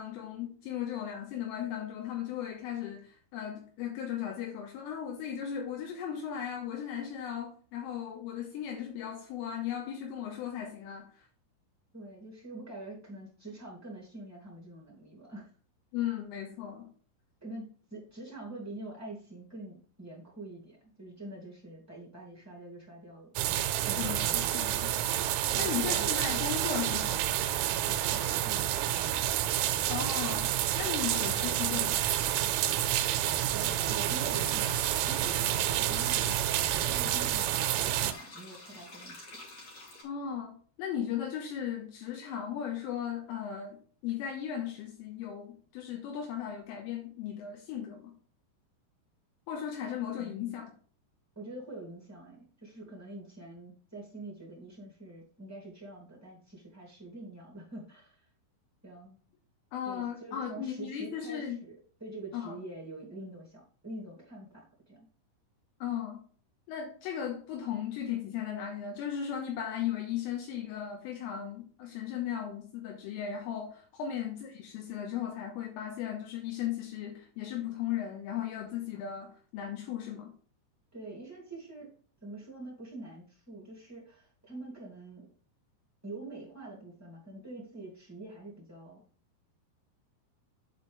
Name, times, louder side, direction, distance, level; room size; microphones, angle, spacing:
voice 1, 0.0-11.1 15.9-16.9 24.0-24.9 25.6-27.2 29.9-30.5 30.8-32.0 40.0-48.1 49.5-50.7 59.7-61.6 62.3-62.6 65.8-66.2 66.7-80.3, left 9 dB, 80° left, 3.6 m, -36 dB
voice 2, 11.9-15.5 17.4-23.3 23.8-24.6 25.4-26.1 27.9-29.2 33.5-34.7 35.0-39.2 50.2-50.6 51.3-58.2 58.8-59.2 59.8-65.1 74.1-74.2 80.9-85.3 86.0-89.0, right 2 dB, 15° right, 0.5 m, -45 dB
sound 1, 23.4-38.1, right 12 dB, 90° right, 3.5 m, -29 dB
sound 2, 33.8-40.0, left 2 dB, 35° left, 2.4 m, -48 dB
11.5 x 4.5 x 3.5 m
omnidirectional pair, 5.9 m